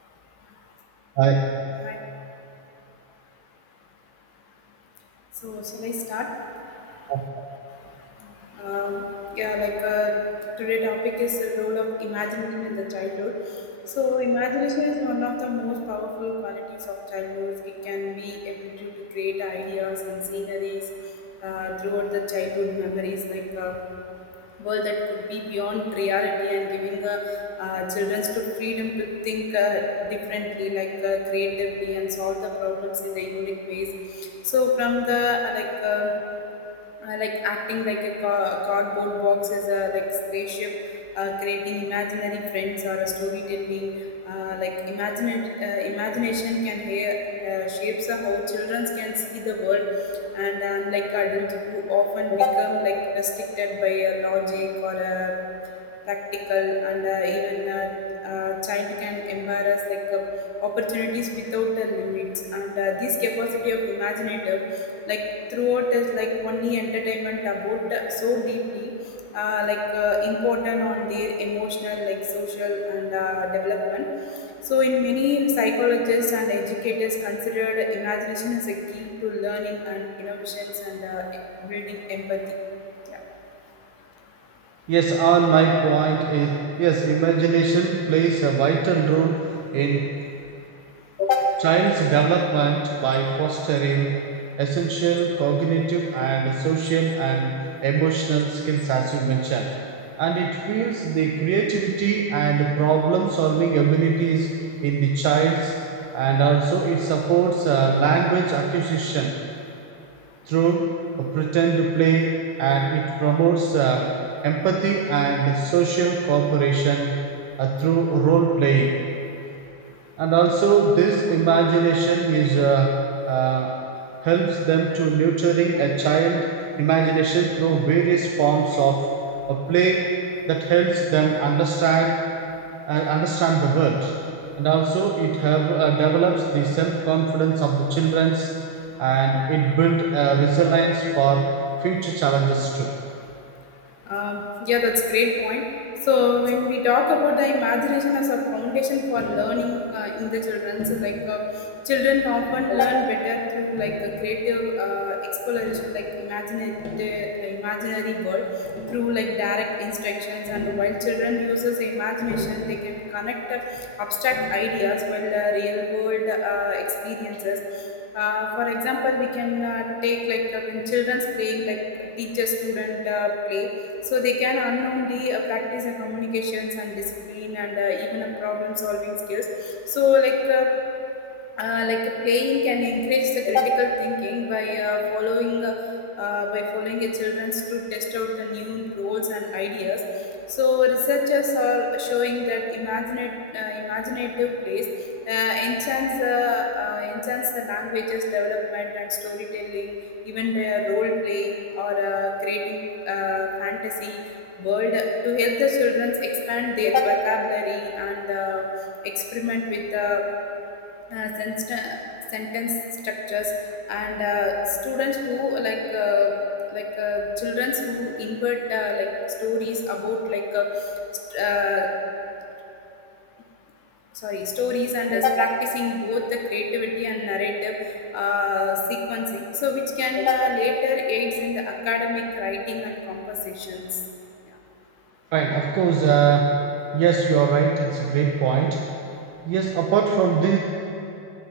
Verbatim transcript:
Hi. Hi. So, shall I start? Um, yeah, like uh, today topic is the role of imagination in the childhood. So, imagination is one of the most powerful qualities of childhood. It can be ability to create ideas and sceneries uh, throughout the childhood memories, like. Uh, world that could be beyond reality and giving uh, uh, children to freedom to think uh, differently, like uh, creatively and solve the problems in the unique ways. So from the uh, like uh, uh, like acting like a ca- cardboard box as a like spaceship, uh, creating imaginary friends or a storytelling, uh, like imagine uh, imagination can hear, uh, shapes of how children can see the world, and unlike adults who often become like restricted by uh, logic or uh, practical, and uh, even uh, uh, child can embrace like uh, opportunities without the limits, and uh, this capacity of imaginative like throughout is like only entertainment about uh, so deeply uh, like uh, important on their emotional, like social and uh, development. So in many psychologists and educators considered imagination as a key to learning and innovations and uh, building empathy. Yeah. Yes, on my point is yes, imagination plays a vital role in child's development by fostering essential cognitive and social and emotional skills, as you mentioned. And it fuels the creativity and problem solving abilities in the child's, and also it supports uh, language acquisition through a pretend play, and it promotes uh, empathy and social cooperation uh, through role playing. And also this imagination is uh, uh, helps them to nurturing a child imagination through various forms of a play that helps them understand and understand the world. And also it have, uh, develops the self-confidence of the children's, and it build a resilience for future challenges too. Um, yeah, that's great point. So when we talk about the imagination as a foundation for learning uh, in the children, so like uh, children often learn better through like a creative uh, exploration, like imaginary the imaginary world through like direct instructions. And while children uses imagination, they can connect uh, abstract ideas while uh, real world uh, experiences. Uh, for example, we can uh, take like uh, when children's playing like teacher student uh, play, so they can unknowingly uh, practice uh, communications and discipline and uh, even uh, problem solving skills. So like uh, uh, like playing can encourage the critical thinking by uh, following uh, uh, by following a children to test out the new roles and ideas. So researchers are showing that imaginate, uh, imaginative plays uh, enhance, uh, uh, enhance the languages development and storytelling, even the role playing or uh, creating uh, fantasy world to help the children expand their vocabulary and uh, experiment with uh, uh, sen- sentence structures. And uh, students who like uh, like uh, children who invert uh, like stories about like uh, st- uh, sorry stories and is practicing both the creativity and narrative uh, sequencing, so which can uh, later aids in the academic writing and compositions. Yeah. Fine, of course, uh, yes, you are right, it's a great point. Yes, apart from this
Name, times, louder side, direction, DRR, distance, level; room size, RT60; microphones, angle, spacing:
voice 1, 5.4-6.3 8.2-9.1 9.3-10.1 10.6-13.3 14.0-17.5 17.9-18.9 19.1-20.8 21.4-23.8 24.6-27.2 27.6-33.9 34.5-36.1 37.0-40.1 40.3-40.7 41.2-43.9 44.3-49.8 50.3-53.3 53.6-55.4 56.1-57.9 58.2-60.3 60.6-64.6 65.1-65.2 65.5-68.9 69.3-74.1 74.7-81.3 81.6-82.4 83.1-83.2 91.2-91.5 144.1-145.7 146.0-151.4 151.9-155.2 155.5-156.7 157.0-158.4 158.9-163.6 164.0-167.6 168.1-173.7 174.1-179.5 179.9-180.7 181.6-185.7 186.2-190.0 190.5-194.9 195.3-200.0 200.3-204.2 204.6-208.7 209.0-210.2 211.1-212.0 212.3-212.7 213.0-213.5 213.9-214.6 214.8-216.3 216.7-220.7 221.3-221.9 224.2-227.8 228.1-233.9, left 4 dB, 85° left, 3 dB, 2.8 m, -25 dB
voice 2, 84.9-90.1 91.6-94.2 94.6-97.6 97.8-99.7 100.2-104.5 104.8-105.7 106.1-109.3 110.5-110.9 111.2-114.1 114.4-117.2 117.6-118.9 120.2-122.9 123.3-123.9 124.2-126.5 126.8-129.1 129.5-130.1 130.5-132.2 132.9-134.1 134.6-138.5 139.0-141.5 141.8-142.9 235.3-236.5 236.9-238.8 239.5-240.6, right 6 dB, 85° right, 2 dB, 1.9 m, -20 dB
Tap, 149.1-149.5 150.8-151.1 152.2-152.7 153.8-154.5 155.5-155.9 156.6-157.1 158.3-158.4 158.6-159.2 160.5-160.9 162.2-162.7 164.3-164.6, left 3 dB, 60° left, 2.4 m, -33 dB
9.4 x 8.9 x 5.4 m, 2.9 s
omnidirectional pair, 4.3 m